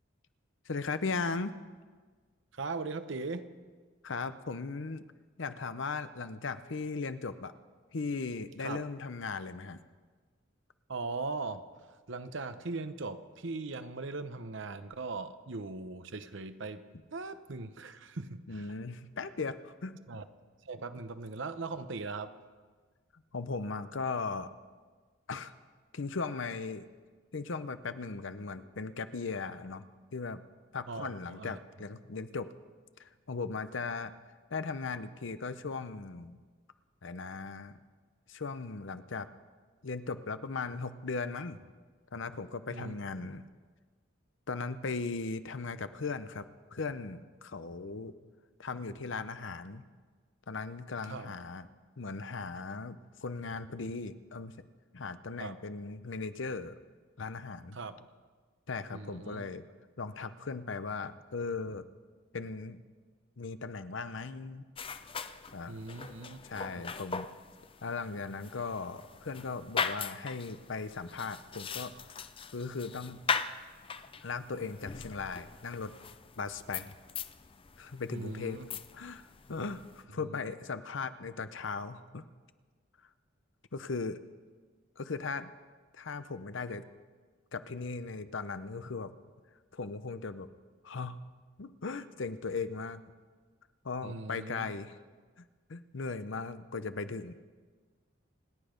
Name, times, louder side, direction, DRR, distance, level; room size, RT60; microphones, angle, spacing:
voice 1, 0.7-1.6 4.0-5.0 5.4-7.5 7.9-9.8 18.5-20.0 23.3-24.5 25.3-25.5 25.9-26.9 27.3-29.8 30.1-30.4 30.7-32.5 33.0-34.1 34.5-36.4 37.0-37.8 38.3-39.3 39.8-41.6 42.1-43.4 44.5-48.1 48.6-49.8 50.5-51.7 52.0-54.5 54.9-56.7 57.2-57.8 58.7-59.6 60.0-61.9 62.3-62.8 63.4-64.7 65.5-65.8 66.4-67.3 67.8-71.9 72.5-73.2 74.2-75.9 76.4-76.9 77.8-78.6 78.9-82.2 83.7-84.2 85.0-85.5 85.9-86.9 87.5-89.1 89.7-90.5 90.8-91.2 91.6-93.0 93.8-94.9 95.4-95.5 95.7-97.4, left 4 dB, 65° left, 12 dB, 0.8 m, -38 dB
voice 2, 2.5-3.5 8.6-8.8 10.9-11.6 12.1-16.8 17.1-18.7 20.1-20.2 20.6-22.4 30.9-31.6 42.7-43.0 43.3-43.4 51.0-51.3 55.4-55.6 57.7-58.1 58.9-59.5 65.7-66.4 66.7-66.8 78.1-78.7 80.2-80.4 94.0-94.7, right 3 dB, 65° right, 10 dB, 0.9 m, -39 dB
sound 1, 64.8-80.0, left 5 dB, 25° left, 0.5 m, -40 dB
27.5 x 10.0 x 5.2 m, 1.5 s
head